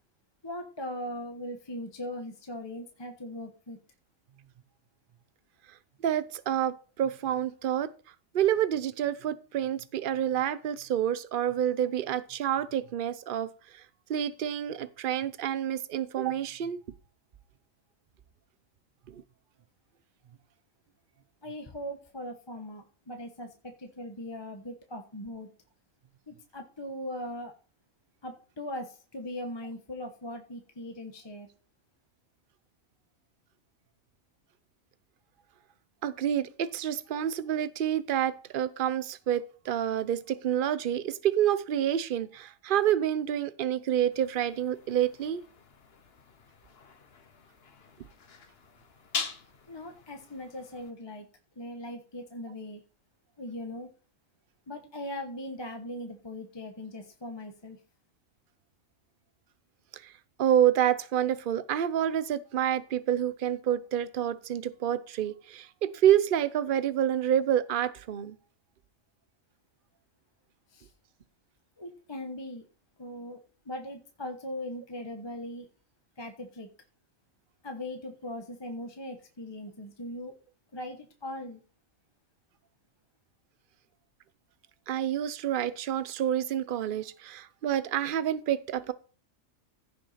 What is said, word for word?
What uh, will future historians have to work with? That's a profound thought. Will our digital footprints be a reliable source or will they be a chaotic mess of fleeting trends and misinformation? I hope for the former, but I suspect it will be a bit of both. It's up to uh, up to us to be uh, mindful of what we create and share. Agreed. It's responsibility that uh, comes with uh, this technology. Speaking of creation, have you been doing any creative writing lately? Not as much as I would like. Li- Life gets in the way, you know. But I have been dabbling in the poetry again just for myself. Oh, that's wonderful. I have always admired people who can put their thoughts into poetry. It feels like a very vulnerable art form. It can be, oh, but it's also incredibly cathartic. A way to process emotional experiences. Do you write it all? I used to write short stories in college, but I haven't picked up a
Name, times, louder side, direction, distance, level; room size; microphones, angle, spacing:
voice 1, 0.4-3.8 21.4-25.5 26.3-27.5 28.2-31.5 49.7-51.3 51.6-52.8 53.4-53.9 54.7-57.8 70.7-70.9 71.8-72.6 73.0-75.7 76.2-76.7 77.6-80.3 80.7-81.6, left 1 dB, 20° left, 1.1 m, -39 dB
voice 2, 6.0-7.9 8.3-13.8 14.1-16.8 19.1-19.2 36.0-45.4 59.9-60.1 60.4-68.4 84.9-88.9, right 10 dB, 50° right, 0.8 m, -28 dB
sound 1, 44.1-50.9, left 5 dB, 50° left, 1.3 m, -43 dB
15.0 x 6.1 x 4.2 m
omnidirectional pair, 1.4 m